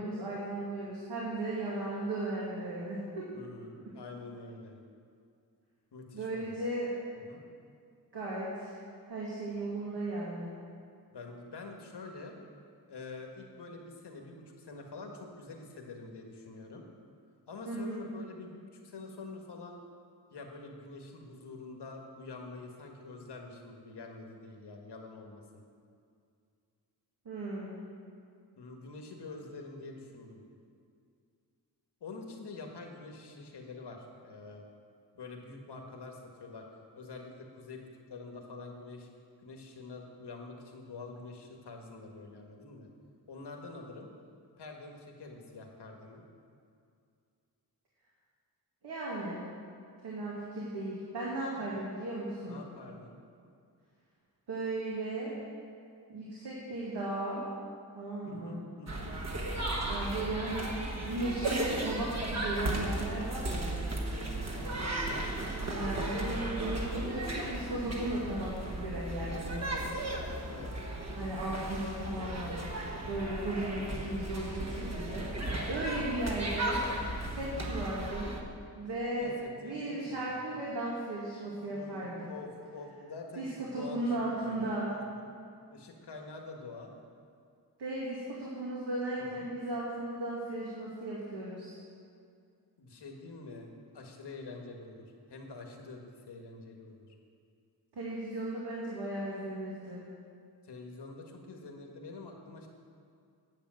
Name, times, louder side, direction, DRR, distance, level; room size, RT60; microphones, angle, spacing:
voice 1, 0.0-3.3 6.1-6.9 8.1-8.8 9.1-10.5 17.7-18.0 27.3-27.9 48.8-49.4 50.0-52.6 54.5-55.3 56.1-57.5 58.0-58.6 59.9-63.8 65.6-69.8 71.2-72.6 73.1-76.9 77.3-78.3 78.8-79.3 79.6-82.3 83.4-84.9 87.8-91.8 97.9-100.0, right 2 dB, 80° right, -6 dB, 2.4 m, -36 dB
voice 2, 3.3-4.8 5.9-6.6 7.3-7.4 11.1-12.4 12.9-16.8 17.5-19.8 20.3-25.6 28.6-30.4 32.0-34.6 35.1-36.7 36.9-39.1 39.4-42.9 43.3-44.1 44.6-46.2 51.5-51.7 52.4-53.1 58.3-59.1 64.2-64.5 70.5-70.8 73.0-73.3 75.8-76.1 79.2-80.6 81.7-85.2 85.7-86.9 89.2-89.5 92.8-93.7 93.9-97.1 100.6-102.7, left 3 dB, 90° left, 2 dB, 1.7 m, -46 dB
sound 1, 58.9-78.4, right 1 dB, 40° right, 1.3 m, -35 dB
sound 2, 62.8-70.6, left 2 dB, ahead, 1.0 m, -49 dB
10.0 x 8.6 x 7.6 m, 2.3 s
wide cardioid pair, 155°, 40 cm